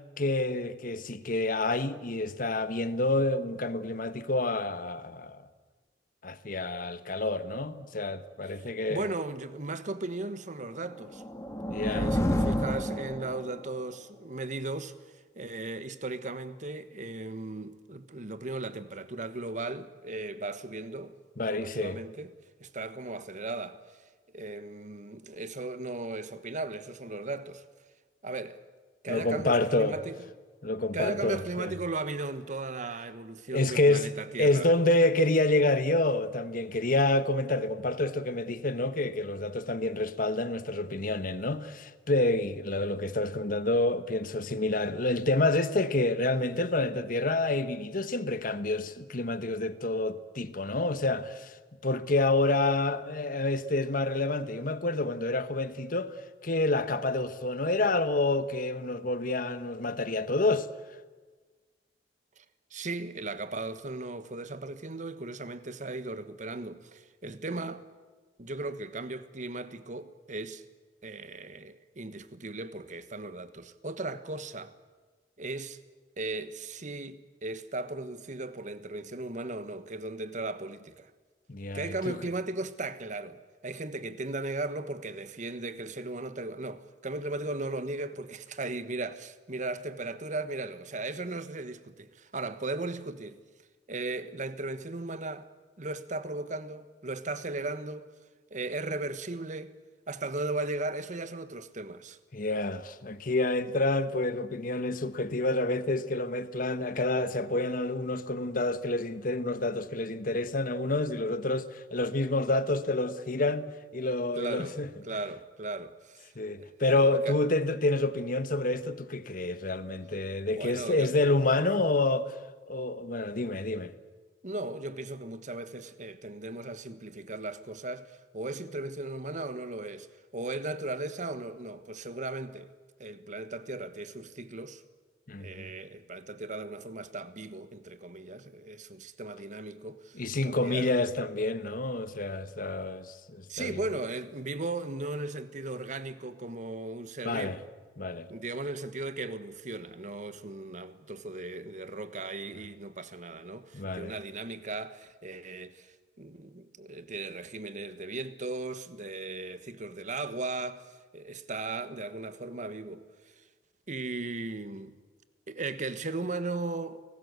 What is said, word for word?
que, que sí que hay y está habiendo un cambio climático a- hacia el calor, ¿no? O sea, parece que Bueno, yo- más que opinión son los datos. Eh, ya, si te fijas en los datos medidos eh, históricamente, eh, lo primero, la temperatura global eh, va subiendo vale, sí, progresivamente, está como acelerada. Eh, eso no es opinable, esos son los datos. A ver, que lo haya cambios comparto, climáticos, lo que haya cambios comparto. climáticos lo ha habido en toda la evolución Es del que es, planeta es Tierra. donde quería llegar yo también. Quería comentarte, comparto esto que me dices, ¿no? Que, que los datos también respaldan nuestras opiniones, ¿no? Pe- y lo, lo que estabas comentando, pienso similar. El tema es este, que realmente el planeta Tierra ha vivido siempre cambios climáticos de todo tipo, ¿no? O sea, porque ahora eh, este es más relevante. Yo me acuerdo cuando era jovencito que la capa de ozono era algo que nos volvía, nos mataría a todos. Sí, la capa de ozono fue desapareciendo y curiosamente se ha ido recuperando. El tema, yo creo que el cambio climático es eh, indiscutible porque están los datos. Otra cosa es eh, si está producido por la intervención humana o no, que es donde entra la política. Que Ya, hay ¿y cambio tú qué? climático está claro. Hay gente que tiende a negarlo porque defiende que el ser humano tenga... No, el cambio climático no lo niegues porque está ahí. Mira, mira las temperaturas, míralo. O sea, eso no se discute. Ahora, podemos discutir. Eh, ¿la intervención humana lo está provocando? ¿Lo está acelerando? Eh, ¿es reversible? ¿Hasta dónde va a llegar? Eso ya son otros temas. Ya, aquí entran pues opiniones subjetivas a veces que lo mezclan, a cada, se apoyan a unos con un datos que les inter- unos datos que les interesan a unos y los otros los mismos datos te los giran y, lo, y los... Claro, claro, claro. Sí. Pero tú te- tienes opinión sobre esto, ¿tú qué crees realmente? ¿De que es, Bueno, es yo, del humano o, o- Bueno, dime, dime. no, yo pienso que muchas veces eh, tendemos a simplificar las cosas, o es intervención humana o no lo es, o es naturaleza o no. No, pues seguramente el planeta Tierra tiene sus ciclos. Ujú. eh, el planeta Tierra de alguna forma está vivo, entre comillas, es un sistema dinámico. Y sin Todavía comillas también, ¿no? O sea, está, está sí, bueno, vivo. eh, vivo no en el sentido orgánico como un ser vivo, Vale, vale. digamos en el sentido de que evoluciona, no es un trozo de, de roca ahí y no pasa nada, ¿no? Tiene una Vale. dinámica, eh, mm, tiene regímenes de vientos, de ciclos del agua, eh, está de alguna forma vivo. Y eh, que el ser humano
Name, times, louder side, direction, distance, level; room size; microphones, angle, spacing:
voice 1, 0.2-5.4 6.2-9.0 11.7-12.1 21.4-22.0 29.1-30.0 30.6-31.7 33.5-34.1 34.4-51.5 51.8-56.1 56.4-60.7 81.5-82.2 102.3-113.7 113.9-114.9 116.3-122.3 122.6-123.9 135.3-135.7 140.2-143.8 147.2-147.6 148.0-148.3 153.7-154.1, left 2 dB, 50° left, 1.2 m, -28 dB
voice 2, 8.9-11.2 11.8-14.9 15.4-21.1 21.5-22.3 22.6-23.8 24.3-27.6 28.2-28.6 29.0-30.3 30.9-34.7 62.7-67.8 68.4-70.6 71.0-74.7 75.4-75.8 76.2-81.1 81.7-93.4 93.9-95.5 95.8-98.1 98.5-99.7 100.1-102.2 114.4-114.8 115.0-116.3 116.6-117.4 120.5-121.1 124.4-132.7 133.0-134.8 135.4-140.9 143.5-147.6 148.3-163.0 163.9-164.9 165.5-167.0, right 2 dB, 45° right, 1.3 m, -37 dB
sound 1, 10.9-13.7, equal, 15° left, 2.5 m, -30 dB
29.5 x 19.0 x 8.1 m
head